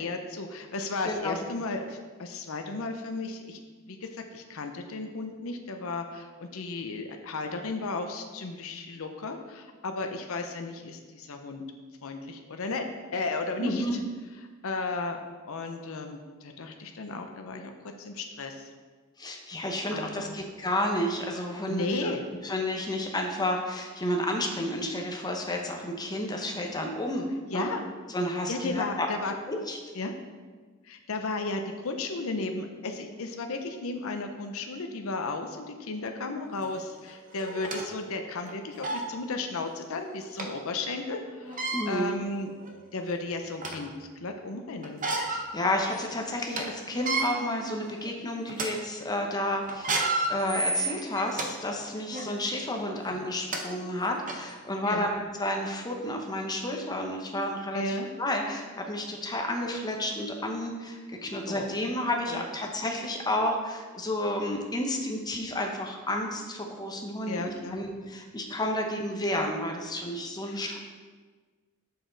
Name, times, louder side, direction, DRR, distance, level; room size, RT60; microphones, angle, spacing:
voice 1, 0.0-3.6 3.9-11.6 12.0-12.8 13.1-14.0 14.6-15.2 15.5-17.7 18.0-18.7 19.9-20.4 21.7-22.2 27.5-27.8 28.5-29.3 29.9-30.1 30.8-42.5 42.9-43.9 44.2-45.0 54.8-55.1 57.7-58.1 61.5-61.7 62.3-62.5 67.3-67.8 70.5-70.6, left 3 dB, 70° left, 5 dB, 0.7 m, -34 dB
voice 2, 1.1-1.4 13.6-14.0 19.2-22.1 22.4-27.7 28.1-29.1 29.5-29.8 41.7-42.2 45.3-70.8, left 1 dB, 20° left, 1 dB, 0.8 m, -31 dB
sound 1, 36.6-36.7 37.4-37.8 38.4-38.5 38.8-39.1 40.4-40.5 41.4-41.8 42.6-42.7 43.2-43.9 44.8-45.5 45.9-46.0 46.3-46.6 46.9-47.3 47.9-48.1 48.5-48.7 49.7-51.5 52.1-52.3 53.1-53.2 53.5-53.6 54.3-54.4, right 2 dB, 40° right, 0.8 m, -30 dB
6.8 x 6.2 x 3.9 m, 1.4 s
head